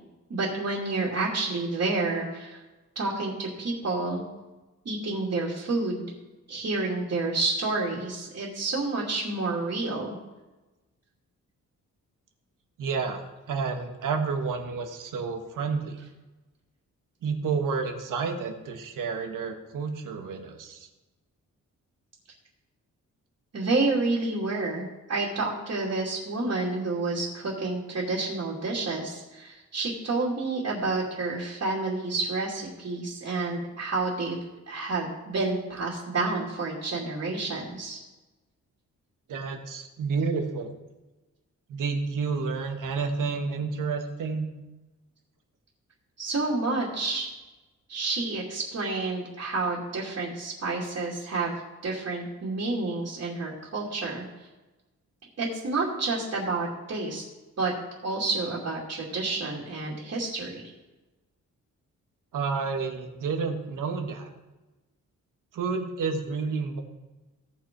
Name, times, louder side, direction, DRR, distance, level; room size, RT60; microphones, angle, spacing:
voice 1, 0.3-2.6 2.9-4.2 4.8-6.1 6.5-10.2 23.5-38.0 46.2-47.3 47.9-51.6 51.8-54.2 55.4-57.2 57.6-57.7 58.0-60.6, right 3 dB, 55° right, -4 dB, 2.8 m, -29 dB
voice 2, 12.8-13.2 13.5-16.0 17.2-20.9 39.3-40.7 41.7-44.5 62.3-64.3 65.5-66.8, right 5 dB, 90° right, 4 dB, 1.6 m, -30 dB
17.0 x 6.0 x 4.6 m, 1.1 s
cardioid pair, 110°, 31 cm